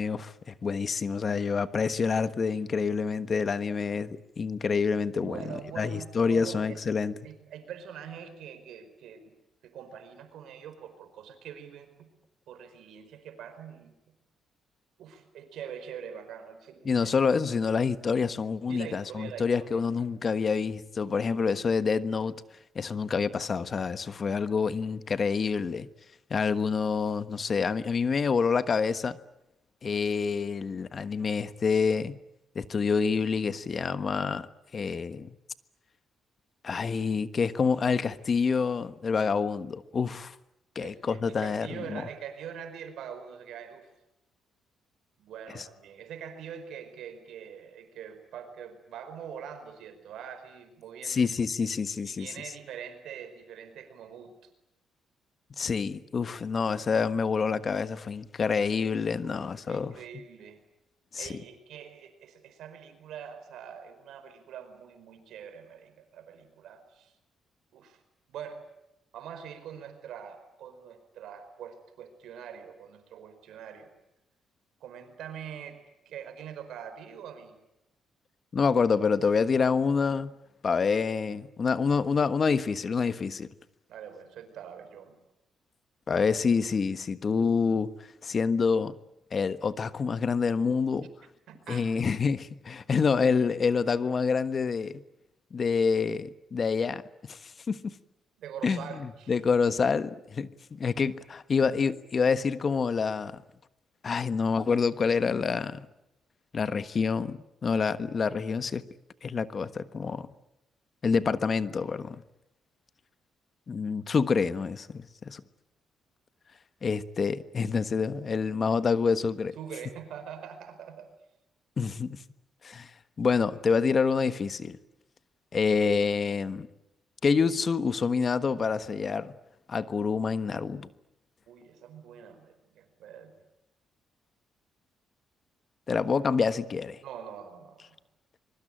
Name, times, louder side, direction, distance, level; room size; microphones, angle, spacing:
voice 1, 0.0-5.4 5.8-7.1 16.8-22.3 22.7-25.9 26.3-29.2 29.8-32.2 32.5-34.5 34.7-35.3 36.6-40.4 40.7-42.0 45.5-45.6 51.0-52.3 55.6-60.0 61.1-61.4 78.5-80.3 80.6-83.5 86.1-87.9 88.2-88.9 89.3-91.1 91.7-95.0 95.5-97.8 98.6-103.4 104.0-105.9 106.5-108.8 109.2-110.3 111.0-112.2 113.7-115.4 116.8-119.5 121.8-122.2 122.6-122.9 123.2-124.8 125.5-126.7 127.2-129.3 129.7-130.9 135.9-137.0, left 5 dB, 40° left, 1.3 m, -27 dB
voice 2, 5.1-6.8 7.2-9.3 9.6-12.1 12.5-13.9 15.0-17.2 18.7-20.1 40.8-43.9 45.2-51.2 52.0-54.3 59.2-60.6 61.2-67.1 67.7-68.0 68.3-68.6 69.1-73.9 74.8-75.8 76.0-77.6 83.9-85.2 91.5-91.9 98.4-99.3 119.6-121.1 130.7-130.8 131.5-133.3 137.0-138.0, right 8 dB, 80° right, 4.8 m, -44 dB
25.5 x 23.5 x 9.0 m
cardioid pair, 90°, 0 cm